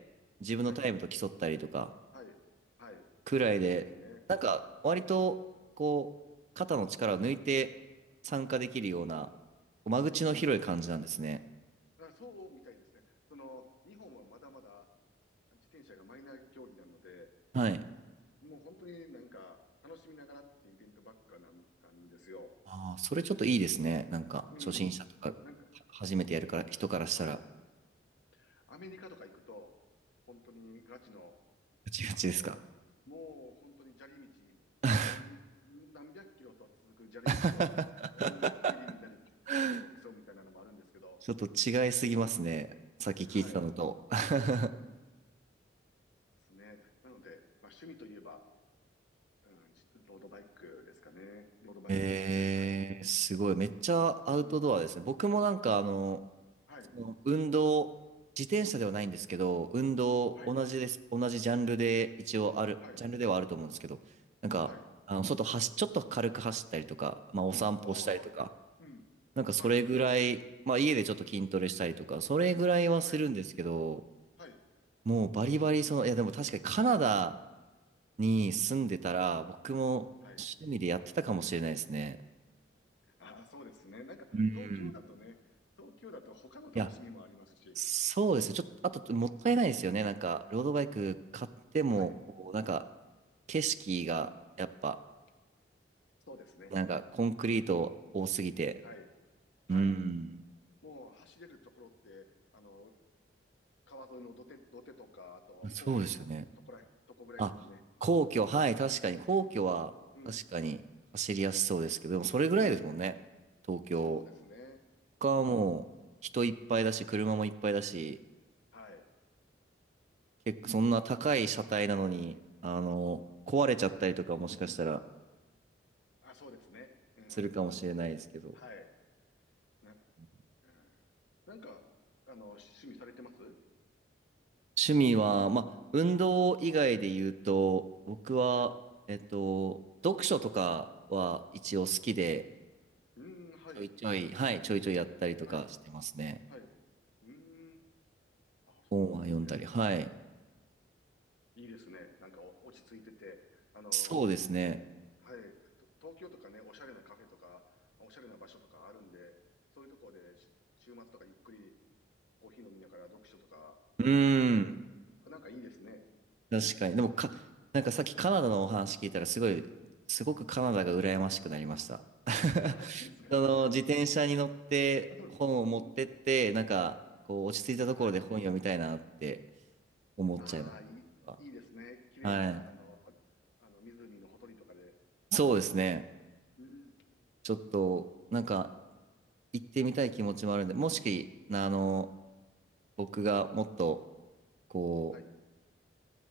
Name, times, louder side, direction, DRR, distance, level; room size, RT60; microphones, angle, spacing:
voice 1, 0.4-1.9 3.3-3.8 4.3-5.3 5.8-6.1 6.6-7.7 8.2-9.3 9.9-11.4 17.5-17.8 22.7-25.0 25.2-25.3 26.0-27.4 31.9-32.6 34.8-35.2 37.3-38.7 39.5-39.8 41.6-42.7 43.0-44.7 51.9-56.2 57.0-57.9 58.4-64.0 64.4-64.7 65.1-68.5 69.4-70.4 70.7-74.0 75.1-77.3 78.2-80.1 80.4-82.2 84.3-84.9 86.8-86.9 87.8-91.5 91.7-92.1 92.4-92.8 93.5-94.3 94.6-95.0 96.7-98.8 99.7-100.4 105.9-106.4 107.4-107.5 108.0-109.9 110.3-110.8 111.1-113.1 113.7-114.2 115.2-115.9 116.3-118.2 120.5-123.2 123.5-125.0 127.4-128.5 134.8-135.6 135.9-138.7 139.1-139.8 140.0-140.8 141.1-142.4 143.8-145.7 145.9-146.4 148.9-150.1 153.9-154.8 164.0-164.8 166.5-167.3 167.7-169.6 170.1-172.0 172.3-173.0 173.3-175.1 175.4-176.9 177.3-179.4 180.2-180.7 182.2-182.6 185.3-186.0 187.4-188.0 188.3-188.7 189.5-192.1 193.0-194.0 194.7-195.2, right 5 dB, 40° right, 13 dB, 0.3 m, -31 dB
voice 2, 3.6-4.2 12.0-13.0 13.3-14.9 15.5-17.3 18.4-19.6 19.8-22.5 24.5-24.8 25.4-25.7 27.2-27.4 28.3-29.7 30.3-31.3 32.1-32.6 33.1-34.6 34.8-35.4 35.6-37.7 38.1-41.2 43.3-43.6 44.7-45.0 46.5-48.4 49.4-52.0 52.3-52.8 54.4-54.6 56.7-56.9 60.3-60.5 62.8-63.0 64.6-64.9 67.8-68.3 68.8-69.0 69.6-69.8 73.0-73.2 74.4-74.6 80.2-80.4 83.0-85.3 85.8-87.8 89.4-89.5 91.9-92.1 94.1-94.3 96.3-96.7 98.8-99.1 99.7-100.0 100.8-102.3 102.5-102.9 103.9-106.3 106.6-107.8 110.1-110.4 112.6-113.0 113.9-114.8 115.3-115.8 118.7-119.0 126.2-126.9 127.2-127.5 128.5-128.9 129.8-130.0 130.6-131.0 131.5-131.8 132.3-133.6 138.5-138.7 143.2-143.8 145.4-145.6 146.5-146.7 147.2-147.8 148.7-149.0 149.3-149.6 151.6-154.1 155.2-155.5 156.0-157.6 158.0-159.3 159.7-160.5 160.8-161.7 162.4-163.8 164.4-164.7 165.2-166.0 172.6-173.8 175.2-175.3 175.8-176.0 178.0-178.2 180.4-181.0 181.4-183.1 183.6-184.9 186.6-187.0 195.1-195.3, left 2 dB, 75° left, 6 dB, 0.8 m, -51 dB
14.0 x 8.0 x 3.1 m, 1.2 s
head